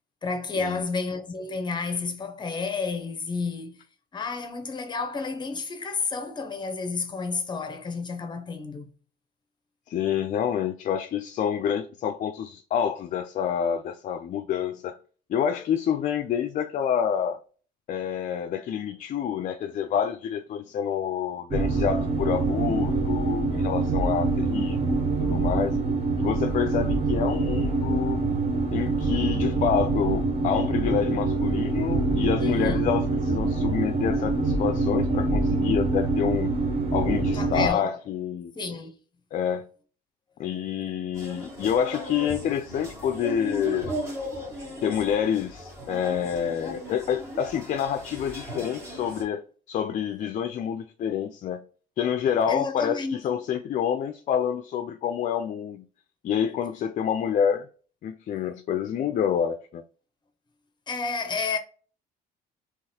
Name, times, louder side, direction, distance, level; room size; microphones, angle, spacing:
voice 1, 0.2-3.8 4.1-8.9 32.3-32.9 37.3-38.0 38.5-38.9 52.5-53.1 60.9-61.6, left 4 dB, 25° left, 0.8 m, -31 dB
voice 2, 9.9-14.9 15.3-17.4 17.9-24.8 25.2-25.8 26.2-28.2 28.7-36.5 36.9-38.5 39.3-39.7 40.4-43.9 44.8-51.6 52.0-55.8 56.2-57.7 58.0-59.8, left 8 dB, 50° left, 0.4 m, -28 dB
sound 1, 21.5-37.7, right 3 dB, 35° right, 1.0 m, -25 dB
sound 2, 41.1-49.2, equal, 20° right, 1.6 m, -37 dB
3.8 x 2.9 x 2.8 m
cardioid pair, 110°, 17 cm